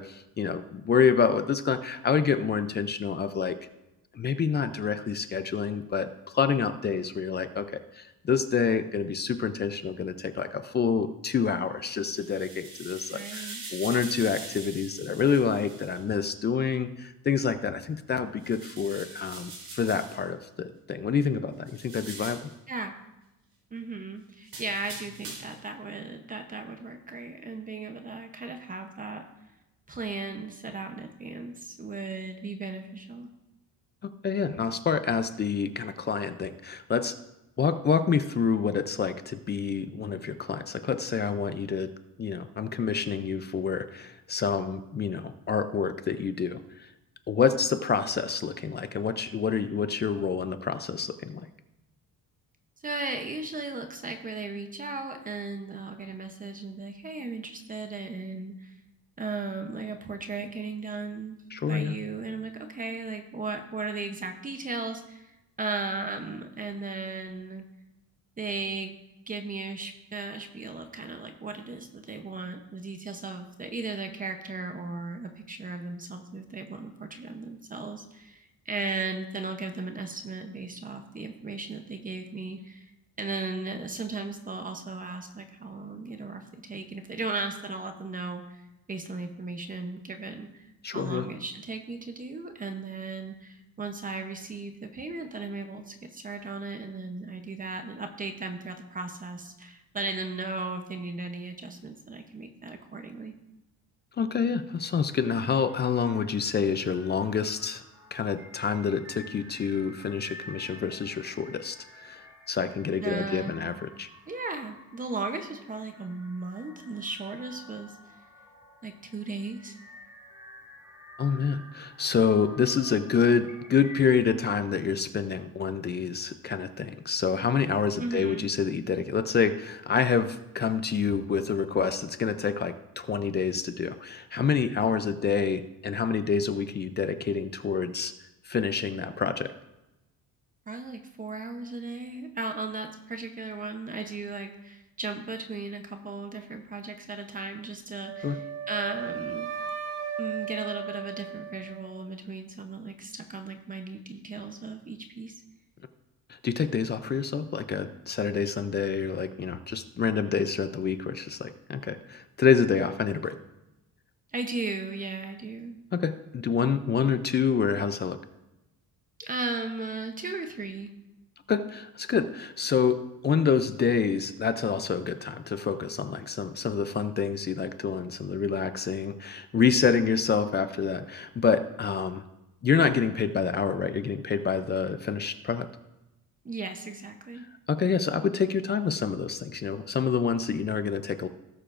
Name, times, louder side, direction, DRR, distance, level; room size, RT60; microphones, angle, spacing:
voice 1, 0.0-3.6 4.1-22.5 34.2-37.1 37.6-41.9 42.2-46.9 47.3-51.4 61.5-62.0 90.8-91.3 104.2-107.8 108.1-114.1 121.2-138.1 138.4-139.5 148.2-148.4 156.3-163.4 165.9-168.2 171.5-173.0 173.2-182.2 182.6-185.7 187.4-191.3, left 6 dB, 30° left, 11 dB, 0.4 m, -27 dB
sound 1, 12.0-16.0 18.4-20.2 21.7-22.5 24.4-25.6, right 3 dB, 65° right, 3.8 m, -43 dB
voice 2, 13.1-13.6 22.7-22.9 23.7-29.2 29.9-33.3 52.8-58.7 59.2-61.4 61.7-65.3 65.6-67.6 68.4-69.0 69.3-82.9 83.2-88.6 88.9-103.3 113.0-113.7 114.3-118.0 118.8-119.8 128.0-128.5 140.7-149.5 150.2-155.4 164.3-165.8 169.2-170.9 186.4-187.5, right 3 dB, 20° right, 6 dB, 0.7 m, -36 dB
sound 2, 105.1-124.2, left 1 dB, 5° right, 2.5 m, -50 dB
Wind instrument woodwind instrument, 148.0-152.1, right 8 dB, 90° right, 1.5 m, -36 dB
17.5 x 6.8 x 2.5 m, 0.94 s
cardioid pair, 145°, 38 cm